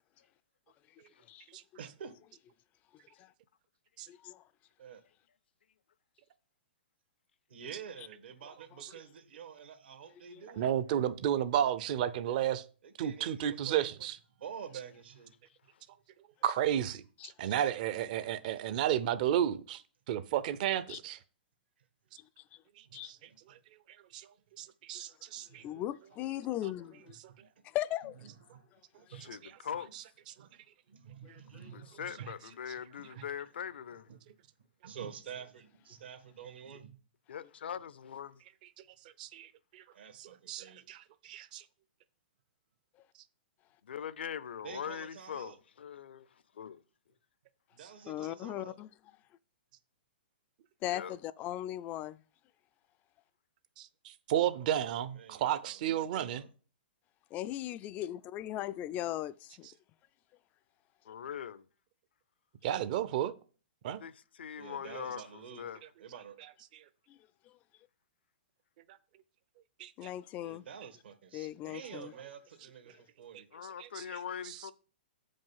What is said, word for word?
Uh, yeah, they about to because they- yo, and I, I hope they do. Man threw the doing the ball seemed like in the last They two, can't two, even three throw the possessions. ball back and shit. Crazy. And now they and, and, and now they about to lose to the fucking Panthers. Whoop dee doo. Shit, the Colts. They said about the damn do the damn thing to them. So Stafford, Stafford, the only one. Yep, Chargers won. That's fucking crazy. Dylan Gabriel, They one eighty-four. Uh, Dallas ain't gonna time out. Mm-hmm. Stafford, yep. the only one. Fourth down, Man, clock still running. And he usually getting three hundred yards. For real. Gotta go for it. Right? sixteen yeah, more yards from Stafford. They about to... nineteen. Yeah, Dallas fucking Big nineteen. Damn, man, I took the nigga for forty. Uh, I thought you had one eighty-four.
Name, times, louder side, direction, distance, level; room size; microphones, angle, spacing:
voice 1, 1.8-2.1 4.8-5.0 7.5-10.6 12.8-13.9 14.4-15.3 22.9-23.0 23.3-23.4 25.5-25.8 27.3-27.5 28.5-28.6 28.9-29.4 30.4-30.6 30.9-32.3 33.0-33.2 34.1-34.2 34.8-37.0 39.9-40.8 44.6-45.6 47.7-48.7 54.6-56.5 64.6-65.7 66.0-66.4 70.4-73.5, right 7 dB, 75° right, 1.6 m, -48 dB
voice 2, 4.1-4.4 8.0-8.1 8.4-9.0 10.1-10.5 17.2-17.3 20.9-21.0 22.2-22.3 22.5-22.6 22.9-23.1 25.6-27.1 27.6-28.3 31.2-31.9 48.1-48.9 50.8-52.2 57.3-59.7 67.1-67.2 67.4-67.5 70.0-70.6 71.3-72.1, left 13 dB, 30° left, 0.3 m, -39 dB
voice 3, 10.6-12.6 13.0-14.2 16.4-17.0 17.4-19.8 20.1-21.2 23.0-23.1 24.1-24.3 24.6-25.6 29.4-29.5 39.2-39.8 40.2-41.6 53.8-56.4 62.6-63.3 63.8-64.0 69.8-69.9 73.8-74.0, right 10 dB, 50° right, 0.7 m, -32 dB
voice 4, 29.1-30.0 31.7-34.1 37.3-38.4 43.8-46.3 46.5-46.8 50.9-51.2 61.1-61.7 64.0-65.8 73.5-74.7, left 8 dB, 75° left, 0.6 m, -42 dB
7.4 x 5.3 x 5.6 m
hypercardioid pair, 135°, 6 cm